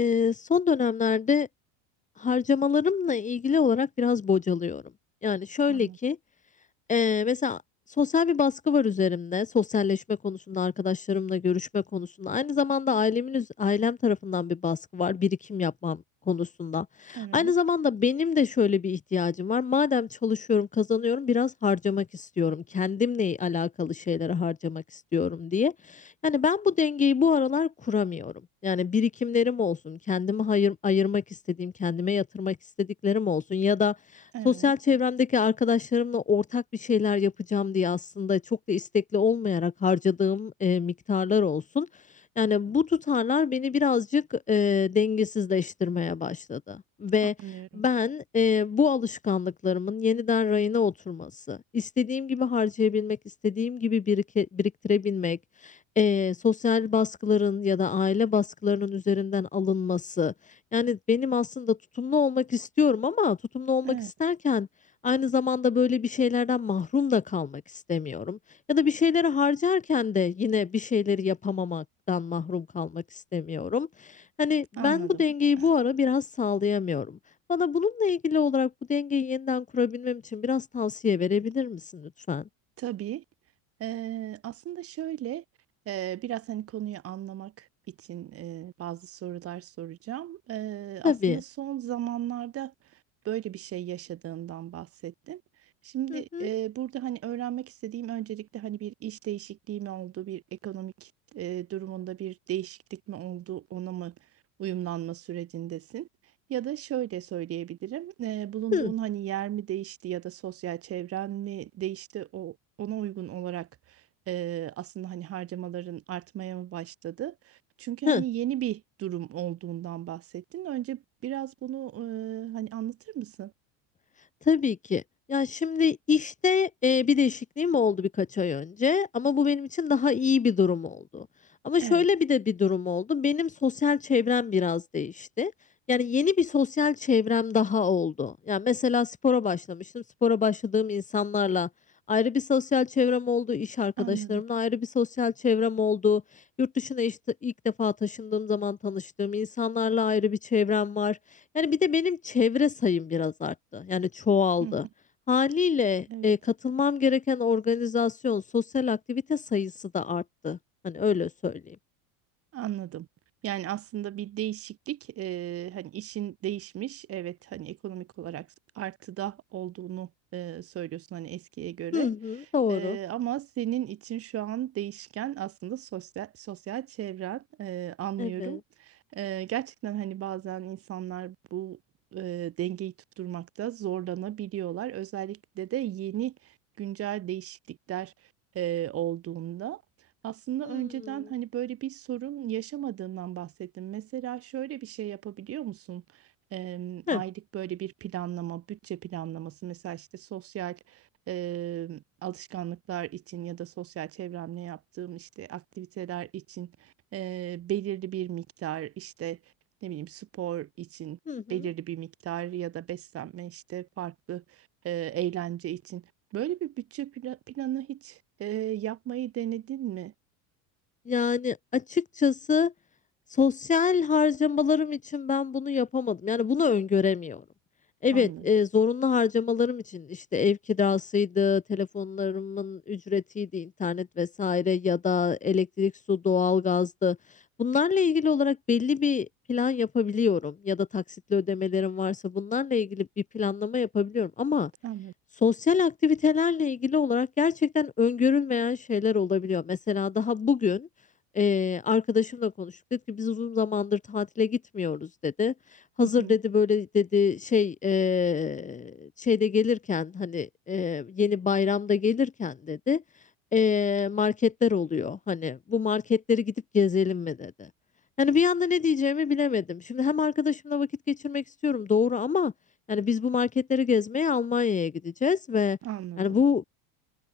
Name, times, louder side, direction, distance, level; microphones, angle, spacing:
voice 1, 0.0-1.5 2.2-4.8 5.2-6.2 6.9-7.6 8.0-28.3 28.6-38.4 38.7-41.9 42.4-47.3 47.7-53.2 53.4-60.3 60.7-64.7 65.0-67.6 67.9-68.4 68.7-77.2 77.5-82.4 91.0-91.4 96.1-96.5 108.7-108.9 118.1-118.2 124.5-125.0 125.3-131.3 131.6-135.5 135.9-141.7 142.1-146.2 146.6-151.2 151.5-154.9 155.3-160.6 160.8-161.8 171.9-173.0 178.2-178.6 190.6-190.8 197.1-197.2 211.3-211.4 221.1-222.7 223.4-227.4 228.0-237.2 237.6-241.0 241.3-244.7 245.4-250.9 251.3-255.5 256.0-263.0 263.5-267.7 268.2-272.5 272.9-275.8 276.2-276.6, left 6 dB, 20° left, 2.2 m, -25 dB
voice 2, 17.1-17.5 34.3-34.7 47.4-47.7 63.8-64.1 74.8-75.2 75.6-75.7 82.8-83.2 83.8-85.4 85.9-92.7 93.2-95.4 95.8-104.1 104.6-106.1 106.5-123.5 131.8-132.1 144.0-144.4 154.6-154.8 156.1-156.3 162.5-163.1 163.4-168.5 168.8-181.8 182.1-188.1 188.5-189.8 190.2-209.4 209.8-211.2 211.5-216.1 216.3-220.1 228.1-228.5 244.8-245.1 256.0-256.4 275.8-276.4, right 12 dB, 35° right, 3.7 m, -35 dB
supercardioid pair, 150°, 41 cm